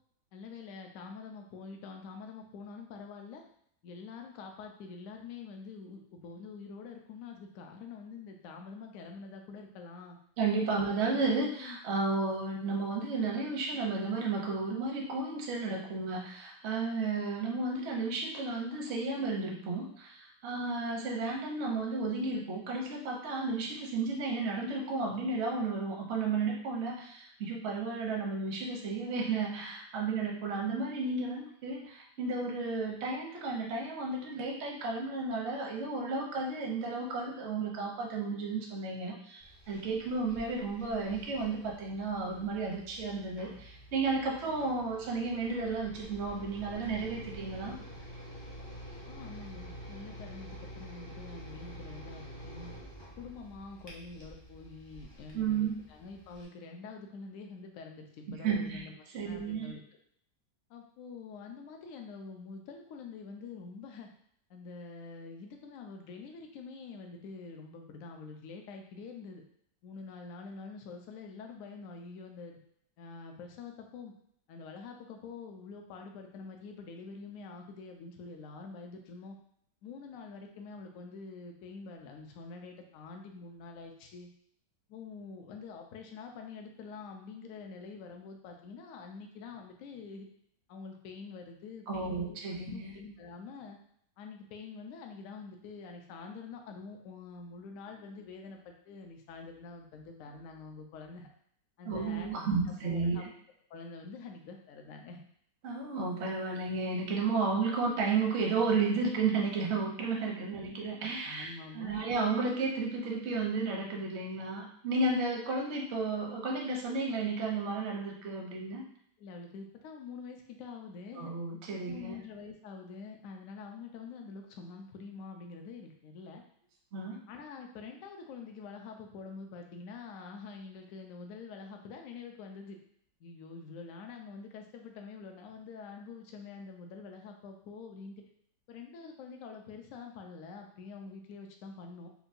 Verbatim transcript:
நல்ல வேளை தாமதமா போயிட்டோம். தாமதமா போனாலும் பரவால்ல. எல்லாரும் காப்பாத்தி எல்லாருமே வந்து உ இப்போ வந்து உயிரோட இருக்கோம்னா, அதுக்கு காரணம் வந்து இந்த தாமதமா கிளம்புனதா கூட இருக்கலாம். கண்டிப்பா. அதாவது ஆ நம்ம வந்து நெறைய விஷயம் நம்ம இந்த மாரி நமக்கு ஒரு மாரி கோயின்சிடென்ட் நடக்குங்க. ஆ நம்ம வந்துட்டு அந்த விஷயத்துல வந்து செய்யாம இருந்திருப்போம். ஆ சரி வேண்டான்னு நம்ம வந்து ஒதுங்கியிருப்போம். கடைசில பார்த்தா, அந்த விஷயத்த செஞ்சிருந்தா என்ன நடந்திருக்கும் அப்படின்னு ஏதாவது ஒண்ணு வரும். அப்ப நம்ம நெனைப்போம்ல, ஐயோ! பரவால்லடா நம்ம இந்த விஷயத்த செய்யவே இல்ல அப்படின்னு நெனைப்போம்ல. அந்த மாரி நீங்க வந்து இந்த ஒரு டயத்துக்கான டைம் வந்துட்டு லேட் ஆயி கிளம்புனதுனால, ஏதோ ஓரளவுக்காவது இந்த அளவுக்காவது உங்கள காப்பாத்த முடிஞ்சதுன்னு சொன்னீங்க. அது கேட்கும்போது உண்மையாவே ரொம்ப எனக்கே வந்து பார்த்தீங்கன்னா, ஒரு மாரி அதிர்ச்சியா இருந்தது. நீங்க அதுக்கப்புறம் சொன்னீங்க வேண்டுதல்லாம் வச்சிருந்தோம் அப்டின்னீங்க. அதெல்லாம் நிறைவேத்திட்டீங்களா? ஆ ஆமாங்க. நல்ல தருணத்துக்கு அப்புறம் வந்துட்டு அந்த வேண்டுதல வந்து அவர் குடும் குடும்பமா குழந்தைங்களோட போயி அ ம். நிறைவேத்திட்டாங்க. இப்ப அவருக்கு இரண்டாவது குழந்தையே வந்து பிறந்துருச்சு. இப்பதான் ஒரு இரண்டு மாசம் தான் ஆகுது சரிங்க. அவருக்கு. அப்போ அந்த மாதிரி அந்த முதல் குழந்தை வந்து ரொம்ப அந்த இதுக்குமே அவர் டெலிவரிக்குமே வந்துட்டு ரொம்ப அப்படிதான். அவளுக்கு லேட் ஆயிக்கிட்டே இருந்தது. மூணு நாள், நாலு நாள்னு சொல்ல சொல்ல எல்லாரும் பயந்தோம். ஐய்யயோ! அந்த அ பிரசவத்தப்போ அந்த வளகாப்புக்கப்போ இவ்ளோ பாடுபடுத்துன மாரியே இப்ப டெலிவரியுமே ஆகுதே! அப்படின்னு சொல்லி எல்லாரும் பயந்துட்டு இருந்தோம். மூணு நாள் வரைக்குமே அவளுக்கு வந்து பெயின் வரல. அந்த சொன்ன டேட்ட தாண்டி மூணு நாள் ஆயிருச்சு. ஓ! வந்து ஆப்ரேஷனா பண்ணி எடுத்துடலாம் அப்படிங்கிற நிலை வரும்போது பார்த்தீங்கன்னா, அன்னைக்கு தான் வந்துட்டு அவங்களுக்கு பெயின் வருது. ஓ! பெயின் சரிங்க. இன்னும் பெயின் வராம, அன்னைக்கு பெயின் வந்து அன்னைக்கு தான் வந்துட்டு அன்னைக்கு சாயந்தரம் தான் அதுவும் அ முழு நாள் வந்து வேதனைப்பட்டு அன்னைக்கு சாயந்தரம் தான் அவருக்கு வந்து பிறந்தாங்க அவங்க குழந்தை. ஓ! அந்த ஆனஸ்தீசியா அப்போ சரிங்க. வளகாப்பு போட்ட குழந்தை வந்து அன்னைக்கு தான் பிறந்தாங்க. ஓ! பரவாயில்லைங்க. எனக்கு என்னமோ அவங்களுக்கும் டைமுக்கும் ஏதோ ஒரு இது இருக்குன்னு நெனைக்கிறேன். ஒற்றுமை இருக்குன்னு நெனைக்கிறேன். ஆமாமா. அதனாலயே அவங்களுக்கே திருப்பி திருப்பி வந்து நடக்குது இல்லைங்களா? நீங்க அந்த குழந்தை இப்போ குழந்தைகிட்ட சொன்னீங்களா இன்னைக்கு அந்த மாரி நடந்திருக்கு அப்படின்னு? இல்ல அவளுக்கு இப்பதான் மூணு வயசு கிட்ட ஆவுது. ஓ! மூணு, சரிங்க. மூன்று அரை வயசு ஆவுது. அதனால அவங்கட்ட வந்து அந்த அளவுக்கு சொன்னாலும் புரியுமா? அப்படிங்கிறது எனக்கு தெரியல. ஆ. ஆனா, இப்ப இரண்டாவது குழந்தைக்கு வளகாப்பு போடும்போது பார்த்தீங்கன்னா, எங்களுக்கு இந்த முதல் வளகாப்பு தான் நினைவுக்கு வந்தது. ஐய்யய்யோ! இவ்வளோலாம் நாங்க வந்து கஷ்டப்பட்டோமே! இவ்வளோலாம் வந்து அனுபவிச்சோமே! அந்த முதல் வளகாப்பு அப்போ அப்டின்ட்டு. இப்ப இரண்டாவது குழந்தைக்கு அவ்வளோ பெருசாலாம் பண்ணல. அப்படியே அவங்க வீட்லயே வச்சு தான் பண்ணோம்.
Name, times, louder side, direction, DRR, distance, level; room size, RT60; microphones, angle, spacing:
voice 1, 0.3-3.4 3.8-10.2 10.8-10.9 11.6-11.8 49.1-52.7 53.2-58.9 59.2-59.8 60.7-64.1 64.5-69.4 69.8-72.6 73.0-74.1 74.5-79.4 79.8-84.3 84.9-90.3 90.7-92.4 92.7-93.8 94.2-101.3 101.8-102.3 102.7-103.3 103.7-105.2 111.2-112.2 119.2-121.3 121.9-126.4 127.3-132.8 133.2-138.2 138.7-142.1, left 4 dB, 75° left, 3 dB, 0.7 m, -46 dB
voice 2, 10.4-47.7 55.3-55.8 58.3-58.8 59.1-59.7 91.9-92.9 101.8-103.3 105.6-118.8 121.1-122.1 126.9-127.2, right 3 dB, 60° right, -1 dB, 0.7 m, -33 dB
sound 1, 39.4-56.4, equal, 40° left, 0.3 m, -48 dB
4.5 x 2.2 x 2.5 m, 0.67 s
omnidirectional pair, 1.9 m